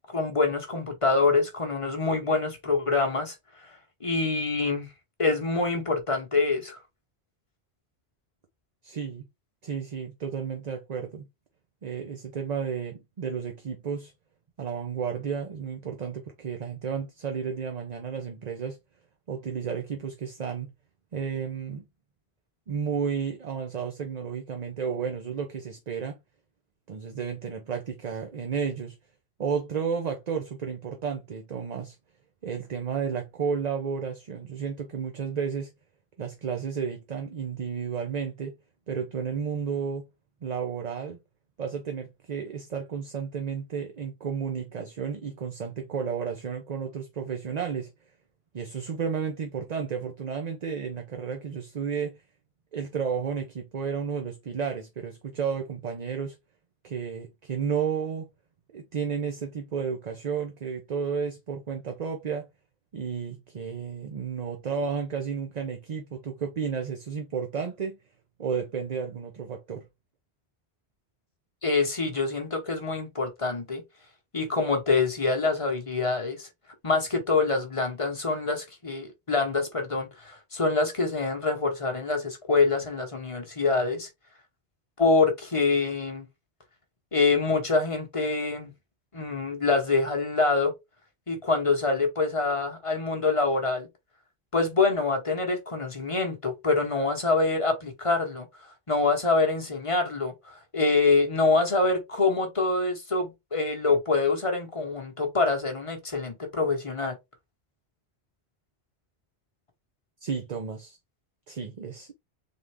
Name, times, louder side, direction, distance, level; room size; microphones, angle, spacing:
voice 1, 0.1-3.4 3.6-3.8 4.0-4.9 5.2-6.8 71.6-73.8 74.3-76.5 76.8-84.1 85.0-86.3 87.1-88.7 89.1-90.7 91.3-93.9 94.5-98.5 98.9-107.2, left 3 dB, 30° left, 0.9 m, -25 dB
voice 2, 8.8-9.3 9.6-11.3 11.8-14.1 14.6-18.8 19.3-20.7 21.1-21.8 22.7-26.2 26.9-29.0 29.4-32.0 32.4-35.7 36.2-38.5 38.9-40.1 40.4-41.2 41.6-47.9 48.5-52.1 52.7-56.4 56.8-58.3 58.7-62.5 62.9-68.0 68.4-69.8 110.2-111.0 111.5-112.1, right 6 dB, 45° right, 0.7 m, -32 dB
3.8 x 3.7 x 3.3 m
omnidirectional pair, 1.1 m